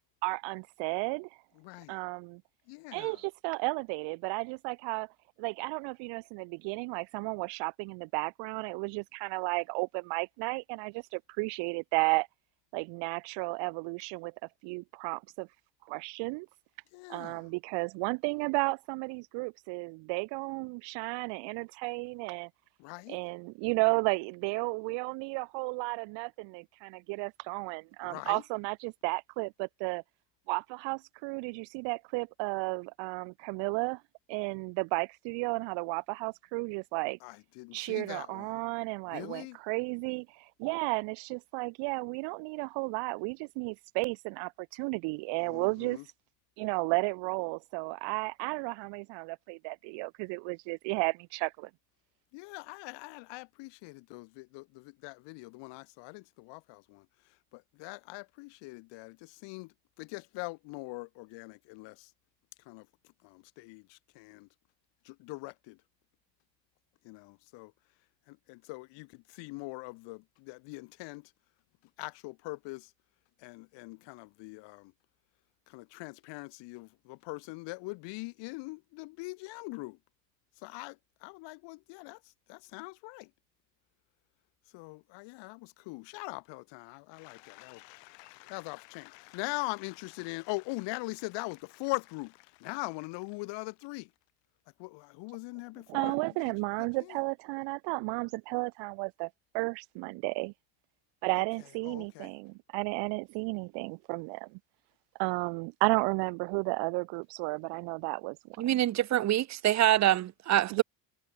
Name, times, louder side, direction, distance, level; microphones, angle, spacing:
voice 1, 0.2-1.3 1.9-2.4 2.9-5.1 5.4-12.3 12.7-14.3 14.6-15.5 15.9-16.5 17.1-22.5 23.1-30.0 30.5-34.0 34.3-37.2 37.7-46.0 46.6-51.7 95.9-100.5 101.2-104.6 105.2-108.8 110.7-110.8, right 30 dB, 85° right, 0.9 m, -33 dB
voice 2, 1.6-1.9 2.7-3.2 16.9-17.4 22.8-23.2 28.0-28.4 37.2-38.6 39.1-39.6 45.4-46.0 52.3-57.1 57.5-62.1 62.7-62.9 63.2-64.5 65.1-65.8 67.0-67.7 68.3-71.3 72.0-72.9 73.4-74.9 75.7-80.0 80.6-81.0 81.2-82.2 82.5-83.3 84.7-94.1 94.8-96.2 97.0-97.2 101.8-102.3, left 25 dB, 85° left, 2.2 m, -42 dB
voice 3, 108.6-110.8, right 13 dB, 40° right, 0.7 m, -25 dB
cardioid pair, 105°, 42 cm